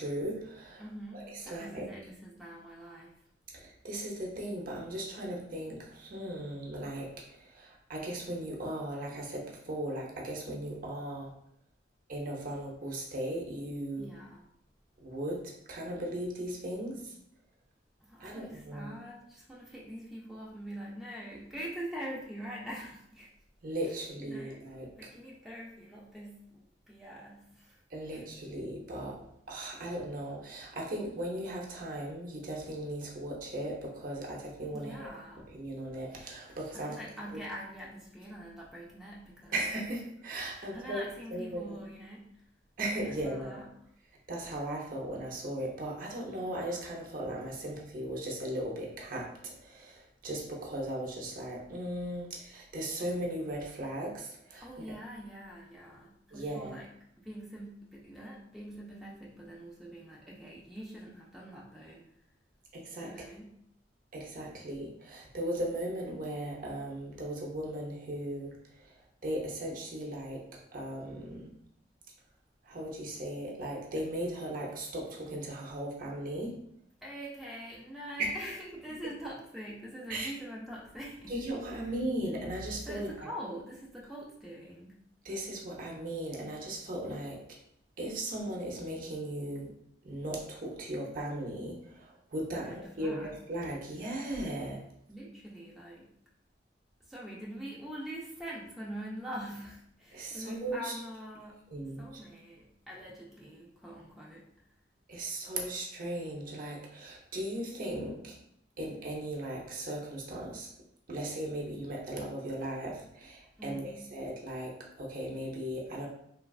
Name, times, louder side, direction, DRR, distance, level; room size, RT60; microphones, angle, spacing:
voice 1, 0.0-1.9 3.5-11.3 12.1-14.1 15.0-17.1 18.2-18.9 23.6-24.9 27.9-29.2 29.5-35.1 35.5-37.0 37.3-37.4 39.5-41.0 41.3-41.8 42.8-43.7 44.3-54.7 56.3-56.8 62.7-63.3 64.1-70.4 70.7-71.5 72.6-76.5 78.2-78.3 80.1-80.3 81.3-83.1 85.2-87.4 88.0-89.7 90.0-94.8 100.1-101.0 101.7-102.1 105.1-108.4 108.8-110.7 111.1-114.7 115.0-116.1, right 1 dB, 50° right, -1 dB, 0.6 m, -37 dB
voice 2, 0.8-3.1 14.0-14.5 18.0-23.3 23.9-24.6 25.0-27.8 34.7-35.4 36.7-39.5 40.4-42.3 43.0-43.7 54.6-56.9 57.2-62.0 63.0-63.5 77.0-81.3 82.9-85.0 92.5-93.3 95.1-96.1 97.1-101.6 102.0-104.5 113.6-114.1, equal, ahead, -5 dB, 0.4 m, -44 dB
3.2 x 2.3 x 2.3 m, 0.73 s
head